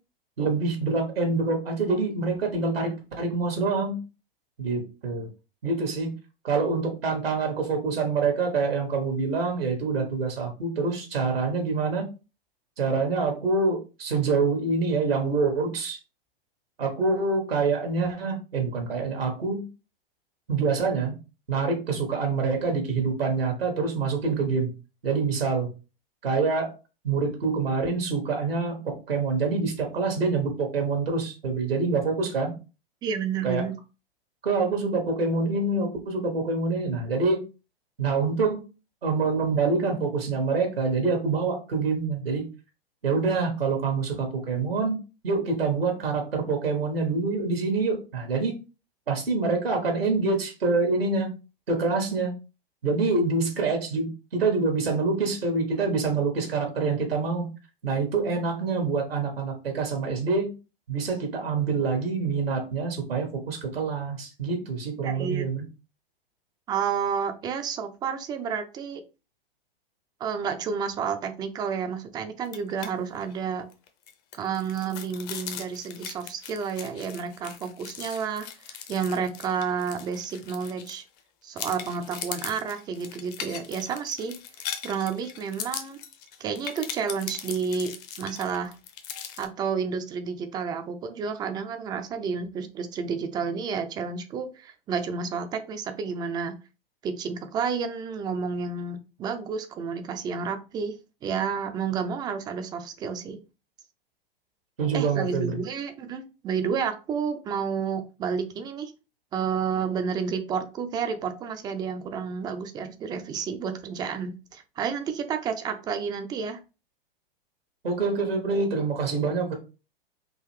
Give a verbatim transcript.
lebih drag and drop aja, jadi mereka tinggal tarik tarik mouse doang gitu gitu sih. Kalau untuk tantangan kefokusan mereka kayak yang kamu bilang, ya itu udah tugas aku. Terus caranya gimana? Caranya aku sejauh ini ya yang works, aku kayaknya eh bukan kayaknya aku biasanya narik kesukaan mereka di kehidupan nyata terus masukin ke game. Jadi misal kayak muridku kemarin sukanya Pokemon, jadi di setiap kelas dia nyebut Pokemon terus, jadi nggak fokus kan? Iya benar. Kayak ke aku suka Pokemon ini, aku suka Pokemon ini. Nah jadi, nah untuk uh, mengembalikan fokusnya mereka, jadi aku bawa ke gamenya. Jadi ya udah kalau kamu suka Pokemon, yuk kita buat karakter Pokemonnya dulu yuk di sini yuk. Nah jadi pasti mereka akan engage ke ininya, ke kelasnya. Jadi di Scratch kita juga bisa ngelukis, Febri, kita bisa ngelukis karakter yang kita mau. Nah itu enaknya buat anak-anak T K sama S D, bisa kita ambil lagi minatnya supaya fokus ke kelas. Gitu sih kurang lebih. Iya. Uh, ya so far sih berarti nggak uh, cuma soal technical ya, maksudnya ini kan juga harus ada uh, ngebimbing dari segi soft skill lah ya, ya mereka fokusnya lah, ya mereka basic knowledge soal pengetahuan arah kayak gitu-gitu ya. Ya sama sih, kurang lebih memang kayaknya itu challenge di masalah atau industri digital ya. Aku pun juga kadang kan ngerasa di industri digital ini ya challenge-ku nggak cuma soal teknis, tapi gimana pitching ke klien, ngomong yang bagus, komunikasi yang rapi. Ya mau nggak mau harus ada soft skill sih. Eh by the way, by the way aku mau balik ini nih. Uh, benerin reportku, kayak reportku masih ada yang kurang bagus, harus direvisi buat kerjaan. Paling nanti kita catch up lagi nanti ya. Oke oke Febri, terima kasih banyak.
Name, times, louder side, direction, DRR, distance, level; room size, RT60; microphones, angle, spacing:
voice 1, 0.4-4.0 4.6-5.3 5.6-6.1 6.4-12.1 12.8-16.0 16.8-19.6 20.5-21.2 21.5-24.7 25.0-25.7 26.2-26.7 27.0-32.5 33.4-33.6 34.4-37.4 38.0-38.6 39.0-42.5 43.0-45.0 45.2-48.5 49.1-51.3 51.7-52.3 52.8-57.5 57.8-60.5 60.9-65.6 104.8-105.5 117.8-119.5, right 4 dB, 80° right, 3 dB, 1.2 m, -26 dB
voice 2, 33.0-33.8 65.0-65.5 66.7-69.0 70.2-73.6 74.4-81.0 81.4-84.4 84.8-86.0 86.4-88.7 89.4-96.6 97.0-100.9 101.2-103.4 104.9-108.9 109.3-116.6, right 6 dB, 15° right, 8 dB, 0.3 m, -30 dB
sound 1, 72.4-72.9 73.2-73.3 73.7-81.2 81.6-89.5, left 9 dB, 35° left, 0.6 m, -39 dB
3.8 x 2.5 x 3.2 m, 0.31 s
figure-of-eight pair, 105°, 29 cm